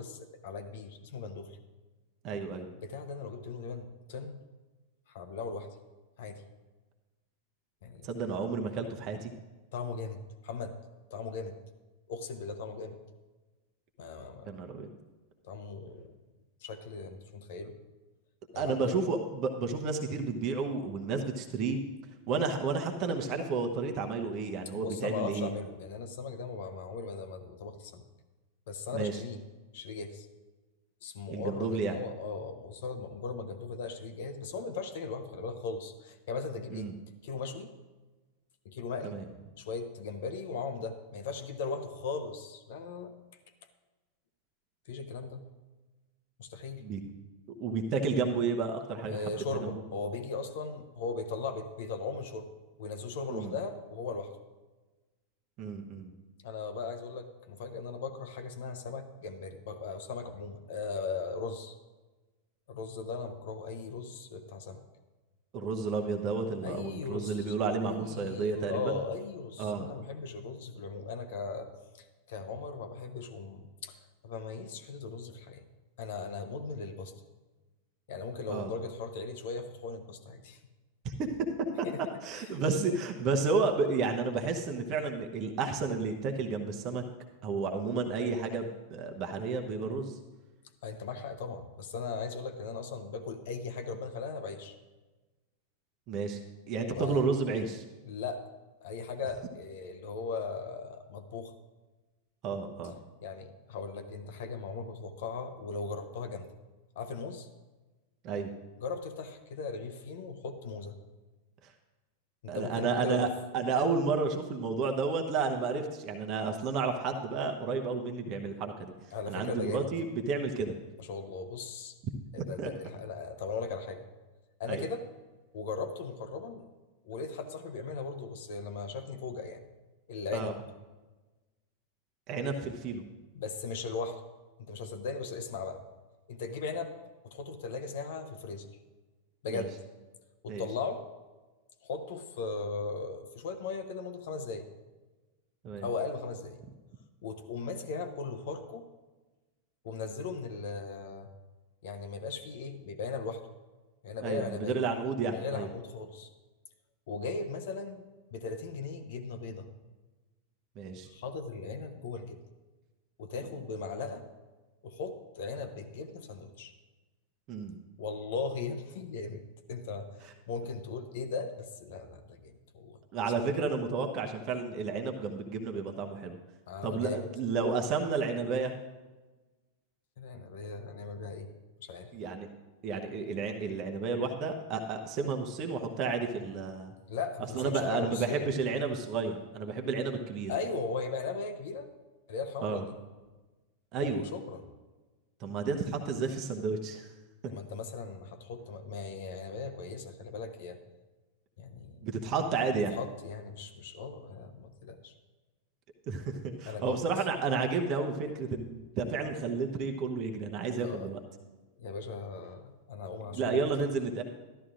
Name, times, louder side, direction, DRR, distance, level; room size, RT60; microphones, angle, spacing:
voice 1, 0.0-1.6 2.7-4.4 5.1-5.7 6.2-6.4 7.8-8.1 9.7-10.8 11.1-11.6 12.1-13.0 14.0-14.6 15.4-16.1 16.6-17.7 18.5-18.9 24.7-28.0 28.7-29.4 29.7-30.3 31.0-36.9 37.2-37.7 38.6-39.2 39.6-43.1 44.9-45.4 46.4-46.8 49.1-52.5 52.8-54.3 56.4-61.7 62.7-64.8 66.6-67.5 67.8-71.7 72.0-73.9 74.2-75.6 76.0-77.1 78.1-80.6 81.8-82.0 82.3-82.4 82.9-83.0 90.8-94.8 96.9-97.2 98.1-98.4 98.8-101.5 103.2-106.5 107.0-107.5 108.8-111.0 112.4-113.3 119.1-119.9 121.0-121.9 122.3-124.0 124.6-125.0 125.5-126.7 127.0-129.6 130.1-130.6 133.3-134.2 134.6-135.8 136.3-136.9 137.2-138.7 139.4-139.8 140.4-141.0 141.8-144.7 145.8-146.6 147.2-148.8 149.8-151.3 151.8-153.4 154.0-154.8 155.3-156.3 157.1-159.7 161.1-162.4 163.2-164.2 164.8-166.7 168.0-169.4 169.7-170.1 170.5-173.0 176.7-177.3 180.2-181.5 181.8-182.1 187.1-188.5 190.5-191.9 192.3-192.9 194.0-194.7 197.5-200.8 201.6-202.0 203.0-205.1 206.7-207.0 210.8-211.1 211.8-213.9, left 4 dB, 55° left, 8 dB, 0.8 m, -38 dB
voice 2, 2.2-2.7 8.0-9.3 14.4-14.9 18.5-21.8 22.3-25.5 28.9-29.2 31.3-31.9 36.7-36.9 39.0-39.2 46.8-47.0 47.6-49.3 49.6-49.8 53.3-53.5 55.6-56.1 65.5-68.9 69.6-69.9 78.5-78.7 81.0-81.3 81.8-81.9 82.2-87.0 87.4-90.2 96.1-96.4 96.7-97.8 102.4-103.0 108.2-108.5 111.6-111.7 112.5-113.3 113.5-118.9 119.3-120.7 122.6-122.7 124.7-124.8 130.3-130.5 132.3-133.0 139.5-139.6 140.5-140.7 145.6-145.9 154.2-155.7 160.8-161.1 167.5-167.8 173.1-176.4 176.8-178.7 182.1-182.5 182.8-186.9 187.5-190.5 192.6-192.8 193.9-194.2 195.4-197.1 202.0-203.0 206.1-211.2 213.3-214.2, right 4 dB, 35° right, 3 dB, 0.9 m, -31 dB
13.5 x 12.5 x 2.5 m, 1.2 s
figure-of-eight pair, 90°, 0 cm